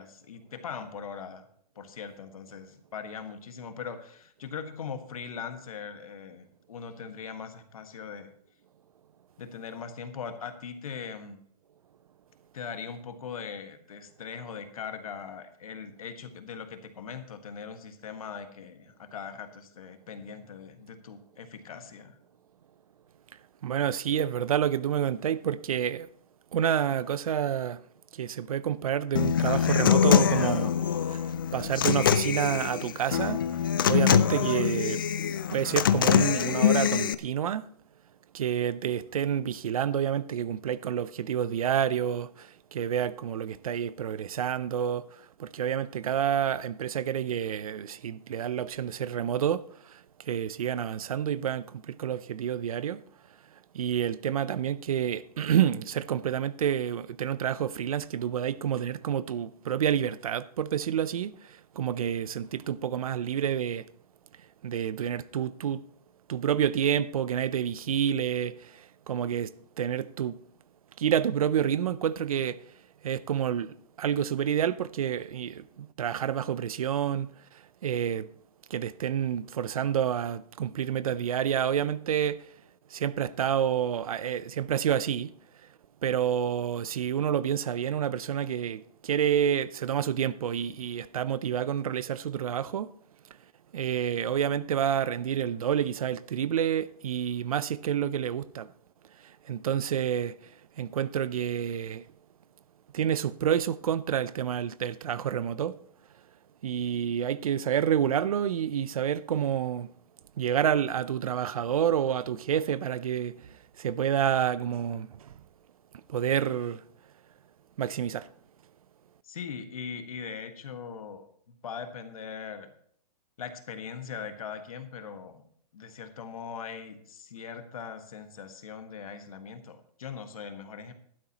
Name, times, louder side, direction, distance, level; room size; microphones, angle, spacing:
voice 1, 0.0-1.5 1.8-8.3 9.4-11.4 12.5-22.2 119.2-122.7 123.4-125.4 125.7-130.9, left 6 dB, 60° left, 1.7 m, -40 dB
voice 2, 23.6-26.1 26.5-27.8 28.1-30.8 31.1-33.4 33.8-35.0 35.5-37.7 38.3-53.0 53.7-63.9 64.6-65.8 66.3-70.4 71.0-72.6 73.0-78.3 78.7-82.5 82.9-85.3 86.0-92.9 93.7-98.7 99.2-102.0 102.9-105.8 106.6-109.9 110.4-115.4 116.1-116.8 117.8-118.3, right 9 dB, 60° right, 0.5 m, -29 dB
Human voice / Acoustic guitar, 29.1-37.1, left 9 dB, 35° left, 0.4 m, -24 dB
14.0 x 12.0 x 3.0 m
hypercardioid pair, 175°, 20 cm